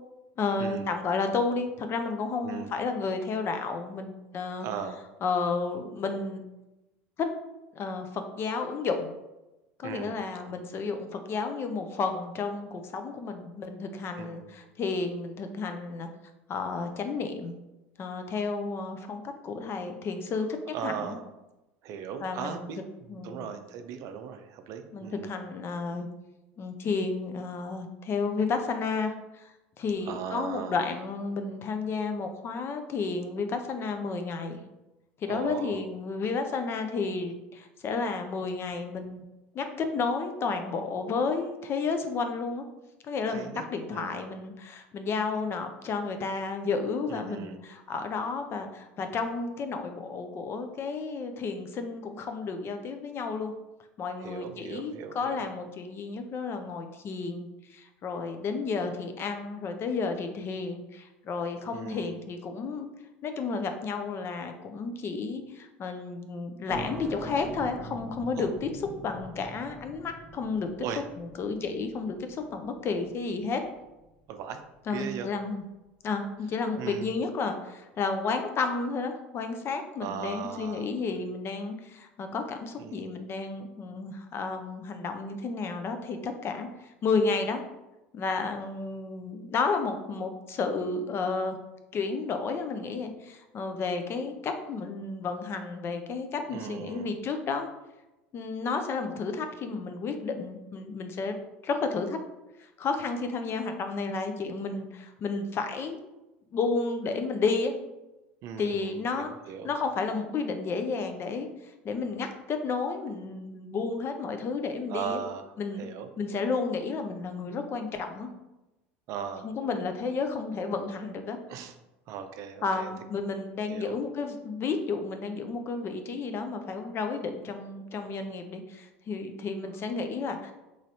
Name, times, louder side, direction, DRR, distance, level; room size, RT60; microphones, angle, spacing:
voice 1, 0.4-4.7 5.2-6.4 7.2-7.3 7.7-9.1 9.8-16.1 16.5-17.6 18.0-21.2 22.2-22.7 23.1-23.5 24.9-26.1 26.6-34.6 35.2-39.2 39.5-42.7 43.0-53.5 54.0-62.9 63.2-68.7 69.0-70.7 71.2-73.6 74.9-75.6 76.0-87.6 88.1-91.6 91.9-97.7 98.3-101.4 101.6-102.2 102.6-106.0 106.5-107.7 108.6-109.3 109.6-115.2 115.6-115.9 116.2-118.3 119.4-121.4 122.6-130.5, left 4 dB, 40° left, 6 dB, 0.6 m, -32 dB
voice 2, 4.6-5.0 9.8-10.6 14.2-14.5 20.7-21.3 21.8-22.8 23.2-25.3 30.1-30.8 35.3-35.8 43.2-43.6 43.9-44.2 47.1-47.6 54.2-55.4 61.7-62.1 68.4-68.5 70.8-71.0 74.3-74.6 74.9-75.3 76.8-77.1 80.0-80.9 82.8-83.1 96.5-97.1 108.4-109.7 114.9-115.4 115.7-116.1 119.1-119.5 121.5-121.7 122.1-122.9 123.7-124.0, right 8 dB, 55° right, 7 dB, 0.4 m, -38 dB
sound 1, 66.7-74.1, right 1 dB, ahead, 1.1 m, -44 dB
4.0 x 3.1 x 2.7 m, 0.99 s
hypercardioid pair, 80°, 6 cm